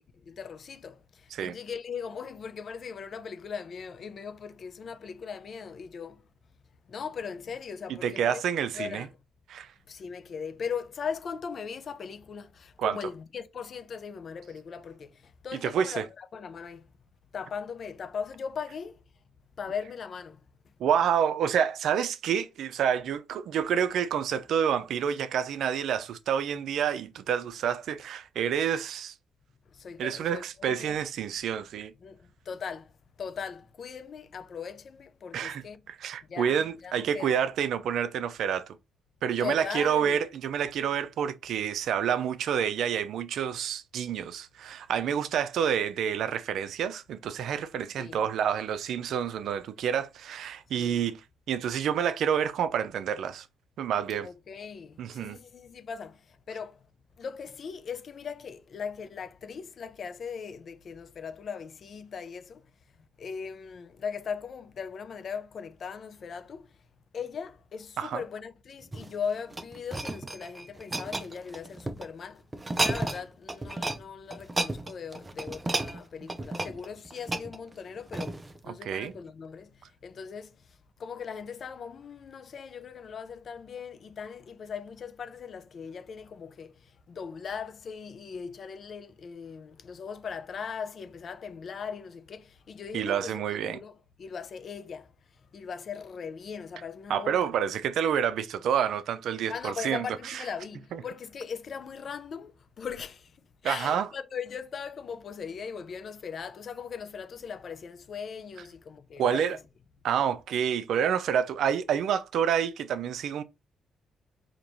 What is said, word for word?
de terrorcito. Sí. Entonces llegué y le dije, como, "Uy, ¿por qué parece que fuera una película de miedo?" Y me dijo, porque es una película de miedo. Y yo, no, pero en serio, o sea, ¿Y ¿por te qué quedaste parece en que el fuera? cine? Sí, me quedé. Pero, ¿sabes cuánto me vi esa película? Como ¿Cuánto? el diez por ciento de esa mi madre película, porque todo ¿Y el te tiempo me la fuiste? pasaba con la mano ahí, tapándome, tapado. O sea, yo pagué para verme la mano. Wow, o sea, ¿sabes qué? O sea, yo, yo creo que el concepto de vampiro ya casi nadie le asusta hoy en día y tú te asustaste. Eres, Soy, eres ter- una soy especie en terrible. extinción, sí. Mm, Total, total. Cuídenme, aprovechenme, porque es que ya, Cuiden, ya hay no que queda. cuidarte y no ponerte en Nosferatu. Pero yo me la quiero Total. ver, yo me la quiero ver porque se habla mucho de ella y hay muchos guiños. A mí me gusta esto de, de las referencias, entonces hay referencias en Sí, todos lados, en Los Simpsons, en donde tú quieras. sí. Y, y entonces yo me la quiero ver como para entenderlas, más bien. Ok. Sí, sí, sí, Ujú. sí, sí pasa. Pero lo que sí es que mira que la que la actriz, la que hace de, de que Nosferatu la visita y eso, em, la que está como de alguna manera conectada a Nosferatu, ella es súper Ajá. buena actriz y yo había vi videos en los que la gente pensaba que ella le iba a hacer súper mal. Yo la verdad no, no la reconozco de, de otra película. Seguro sí ha sido un montonero, pero no soy buena Ok. con los nombres. Entonces, como que la gente estaba como, "Mm, no sé, yo creo que no lo va a hacer tan bien y tan y pues hay muchas partes en las que ella tiene como que doblarse y, y echar el, el, eh, los ojos para atrás y empezar a temblar y no sé qué. Y yo dije, Y lo no, hace pues muy bien. seguro, y lo hace ella, y lo hace re bien, o sea, parece una Ah, pero loca. parece que te lo hubieras visto toda, no tanto el diez Ah, no, por pero esa ciento. parte sí me la vi, porque es que, es que era muy random, porque Ajá. cuando ella estaba como poseída y volvía a Nosferatu, o sea, como que Nosferatu se le aparecían sueños y como que ¿Cuál vainas era? así. Ah, ok. ¿Cuál era Nosferatu? Hay, hay un actor ahí que también sigue un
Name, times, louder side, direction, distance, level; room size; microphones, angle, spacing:
voice 1, 0.2-6.2 6.9-8.4 8.7-9.2 9.9-16.9 17.3-19.0 19.6-20.4 29.7-31.0 32.0-32.9 33.2-35.8 36.2-37.4 39.4-40.2 48.0-48.2 50.8-51.0 54.2-56.9 57.2-62.7 63.0-66.8 67.1-97.5 99.5-109.6, left 6 dB, 50° left, 0.5 m, -39 dB
voice 2, 7.9-9.1 9.5-9.7 12.8-13.0 15.6-16.0 20.8-29.1 30.0-31.9 35.3-35.6 35.9-38.8 39.2-51.2 51.5-53.5 53.8-54.3 55.0-55.4 68.0-68.2 78.8-79.1 92.9-93.8 97.1-100.4 103.6-104.1 109.2-109.6 110.0-113.4, right 8 dB, 75° right, 0.4 m, -28 dB
sound 1, 68.8-72.1 72.5-73.2 73.5-74.0 74.3-78.6 79.1-79.3, right 2 dB, 20° right, 0.6 m, -33 dB
4.4 x 2.9 x 2.7 m
cardioid pair, 90°, 0 cm